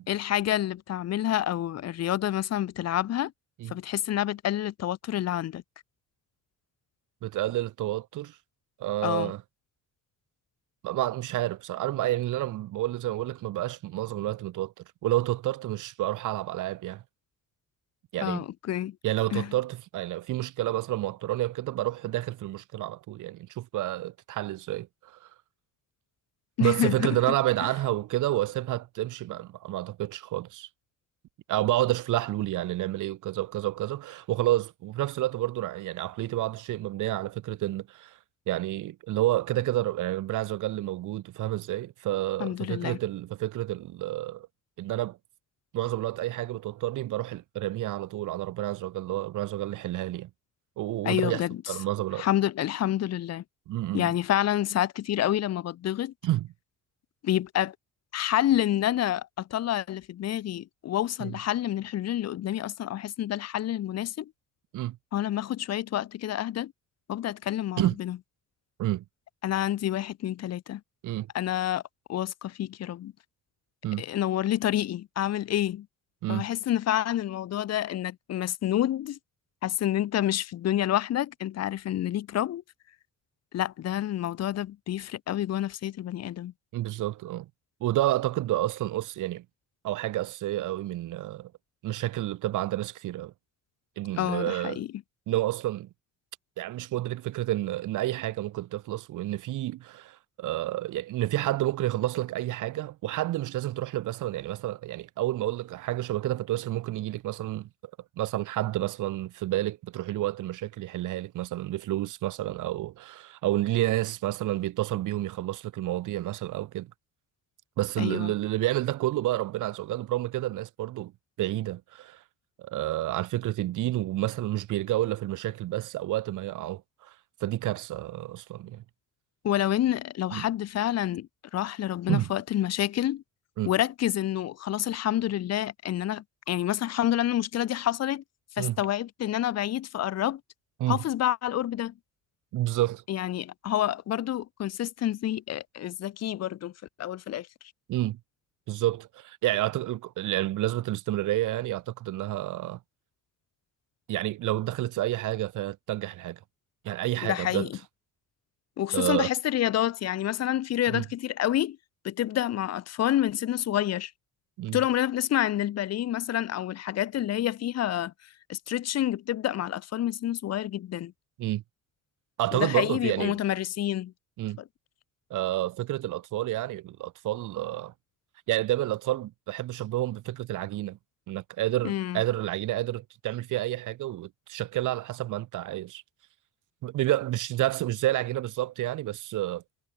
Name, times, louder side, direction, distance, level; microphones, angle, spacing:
voice 1, 0.1-3.3 3.7-5.6 9.0-9.3 18.2-19.0 19.3-19.5 26.6-27.4 42.4-43.0 51.0-51.6 52.2-53.4 53.9-56.1 57.2-57.7 58.1-64.3 65.1-66.7 67.1-68.2 69.4-70.8 71.3-71.8 72.1-73.1 74.0-75.9 76.3-79.2 79.6-82.6 83.5-86.5 94.2-94.9 118.0-118.3 129.4-133.2 133.7-138.2 138.6-140.4 140.9-141.9 143.1-146.7 147.0-147.5 157.2-157.7 158.8-161.8 162.0-164.1 164.7-168.1 168.5-171.1 172.5-174.1 181.8-182.2, left 12 dB, 55° left, 0.7 m, -28 dB
voice 2, 7.2-8.4 8.8-9.4 10.8-14.7 15.0-17.0 18.1-18.5 19.0-25.2 26.6-30.7 31.5-38.2 38.5-44.5 44.8-45.2 45.7-50.3 50.8-52.3 53.7-54.1 56.2-56.5 61.2-61.3 64.7-65.0 67.8-68.0 68.8-69.0 71.0-71.3 73.8-74.0 76.2-76.5 86.7-87.5 87.8-89.4 89.8-91.5 91.8-93.3 94.0-94.8 95.3-95.9 96.6-107.7 108.2-116.9 117.8-121.1 121.4-122.2 122.6-126.8 127.4-128.8 130.3-130.5 132.1-132.3 133.6-133.7 138.6-138.8 140.8-141.0 142.5-143.0 147.9-148.2 148.7-152.8 154.1-156.4 156.8-157.7 158.9-159.3 160.9-161.1 164.6-164.8 171.4-171.6 172.4-173.4 174.4-174.6 175.3-177.9 178.5-181.0 181.3-186.0 186.8-189.6, right 15 dB, 80° right, 1.9 m, -29 dB
cardioid pair, 90°, 30 cm